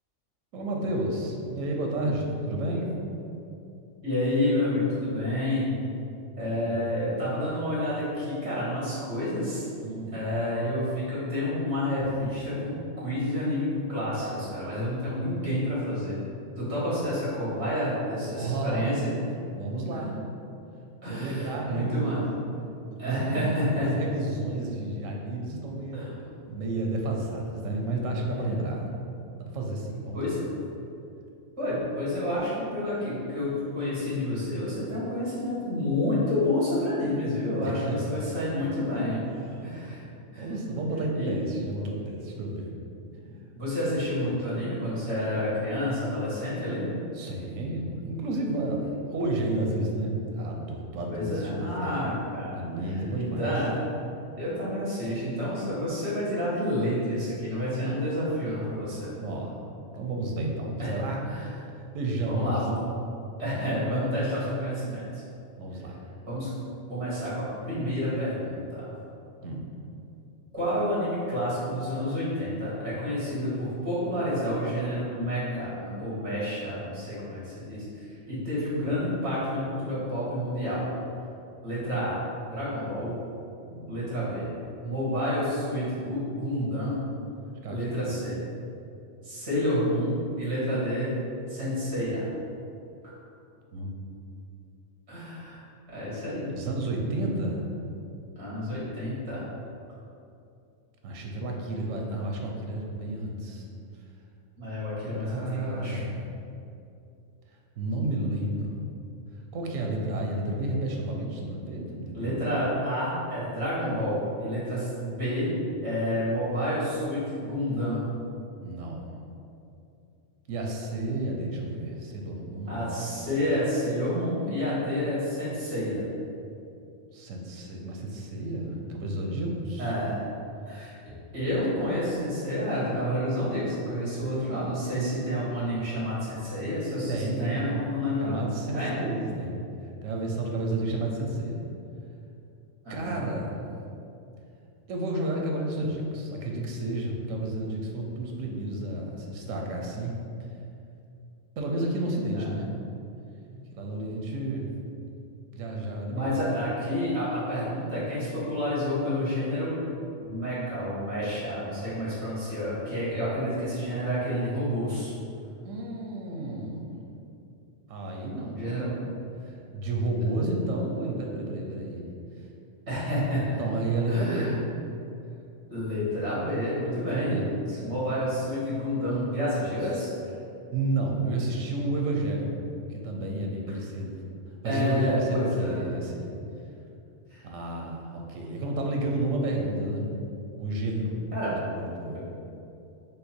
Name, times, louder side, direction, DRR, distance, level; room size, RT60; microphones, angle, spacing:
voice 1, 0.5-2.9 6.7-6.8 9.8-10.2 16.8-17.0 18.3-19.0 19.5-20.2 21.1-22.4 22.9-26.1 26.5-28.9 29.4-30.3 37.6-38.2 39.4-39.9 40.3-42.8 47.1-52.0 52.5-53.5 59.2-59.6 59.9-61.2 61.9-62.5 65.6-66.0 69.4-69.7 83.7-83.9 87.6-88.0 93.7-93.9 96.5-97.7 101.0-103.7 105.2-106.2 107.8-108.8 109.5-112.4 118.6-119.1 120.5-123.0 127.1-129.9 137.1-137.8 138.2-139.6 140.0-141.6 142.9-143.6 144.9-150.2 151.6-152.7 153.8-154.7 155.5-156.4 165.6-166.9 167.9-169.1 169.4-172.1 173.6-174.6 177.1-177.4 177.8-178.0 179.6-179.8 180.7-182.6 182.9-184.2 184.6-186.4 187.4-190.1 190.6-192.2, right 2 dB, 90° right, 0 dB, 1.0 m, -31 dB
voice 2, 4.0-5.7 6.4-9.6 10.1-16.2 16.6-19.1 21.0-22.2 23.0-24.0 25.9-26.1 30.1-30.4 31.6-39.3 39.6-40.0 40.3-40.5 41.2-41.3 43.6-46.9 51.1-53.8 54.4-59.1 60.8-60.9 61.3-61.5 62.2-62.8 63.4-65.2 66.3-66.5 66.9-68.8 70.5-80.9 81.6-82.2 82.5-83.1 83.9-84.5 84.8-87.0 87.7-88.4 89.2-91.2 91.5-92.3 95.1-95.6 95.9-96.6 98.4-99.4 104.6-106.0 112.1-115.5 115.8-118.0 122.7-126.0 129.8-130.3 130.7-131.0 131.3-138.4 138.7-138.9 142.8-143.2 152.3-152.5 156.1-159.8 160.2-165.1 168.5-169.0 172.9-173.6 174.1-174.5 175.7-177.4 177.8-180.1 184.6-185.8 187.3-187.4 191.3-191.5, left 1 dB, 55° right, -9 dB, 2.0 m, -29 dB
5.4 x 2.0 x 4.3 m, 2.6 s
omnidirectional pair, 1.3 m